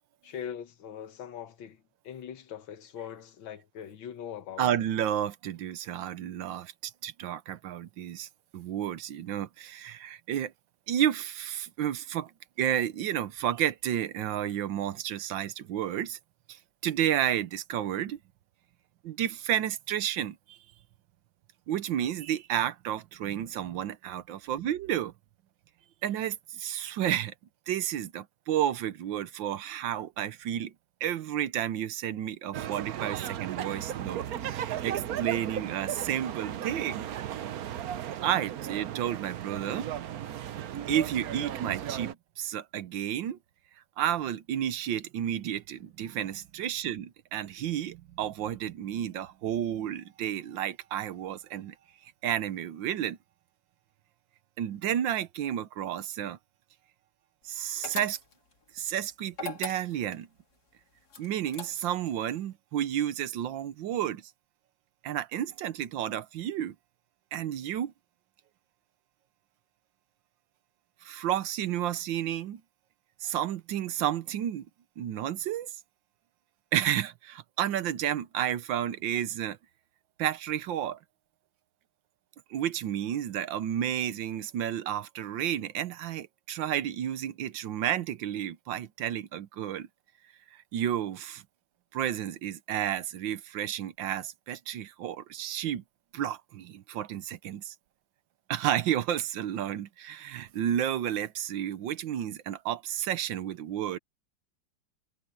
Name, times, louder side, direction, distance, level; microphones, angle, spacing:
voice 1, 0.2-1.8 2.1-4.7, left 9 dB, 80° left, 2.0 m, -41 dB
voice 2, 4.6-10.5 10.9-12.3 12.6-16.2 16.5-18.2 19.0-20.6 21.7-25.1 26.0-27.3 27.7-30.7 31.0-37.1 38.2-39.9 40.9-43.4 44.0-51.7 52.2-53.2 54.6-56.4 57.4-58.2 58.7-60.3 61.2-64.2 65.0-66.7 67.3-67.9 71.0-72.6 73.2-74.7 75.0-75.7 76.7-79.6 80.2-81.0 82.5-89.9 90.5-91.4 91.9-95.8 96.1-97.7 98.5-104.0, right 10 dB, 75° right, 1.5 m, -31 dB
Tower Bridge, 32.5-42.1, right 10 dB, 60° right, 1.1 m, -35 dB
sound 1, 57.8-58.5 59.3-60.2 61.1-62.1, left 4 dB, 55° left, 3.1 m, -39 dB
omnidirectional pair, 2.1 m